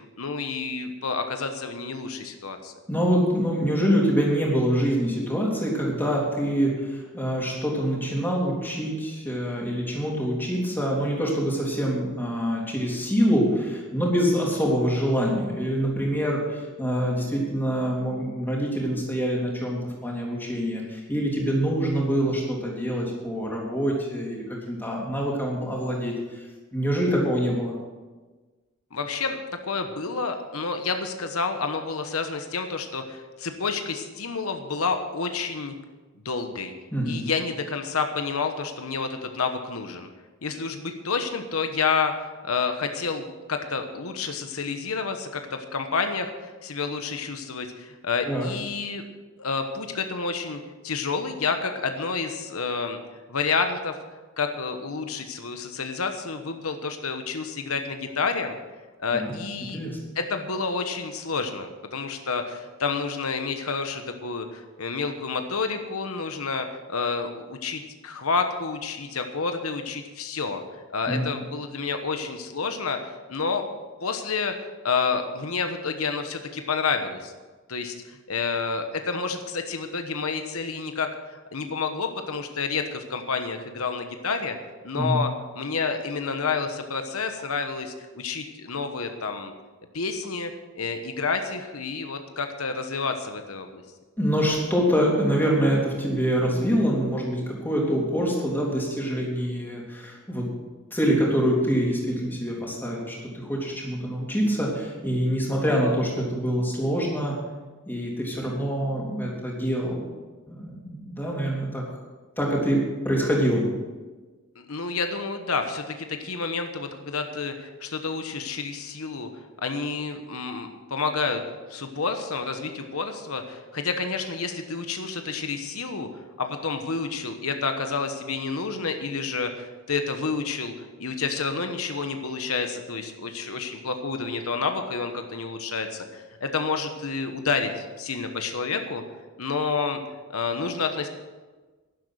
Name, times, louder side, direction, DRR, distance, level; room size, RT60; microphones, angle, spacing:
voice 1, 0.0-2.7 28.9-35.7 36.2-36.7 37.0-40.1 40.4-49.0 49.4-53.0 53.3-54.0 54.4-58.5 59.0-59.8 60.2-70.6 70.9-73.7 74.0-74.5 74.8-77.3 77.7-84.5 84.8-89.5 89.9-93.8 114.7-119.3 119.6-121.4 121.7-139.0 139.4-140.0 140.3-141.1, left 4 dB, 90° left, 6 dB, 1.2 m, -29 dB
voice 2, 2.9-26.5 26.7-27.7 36.9-37.2 48.3-48.5 59.1-59.3 59.7-60.0 71.1-71.3 84.9-85.2 94.2-100.5 100.9-107.3 107.9-110.0 110.5-111.8 112.4-112.8 113.0-113.6, equal, 10° left, -3 dB, 3.3 m, -25 dB
12.0 x 11.0 x 6.4 m, 1.3 s
head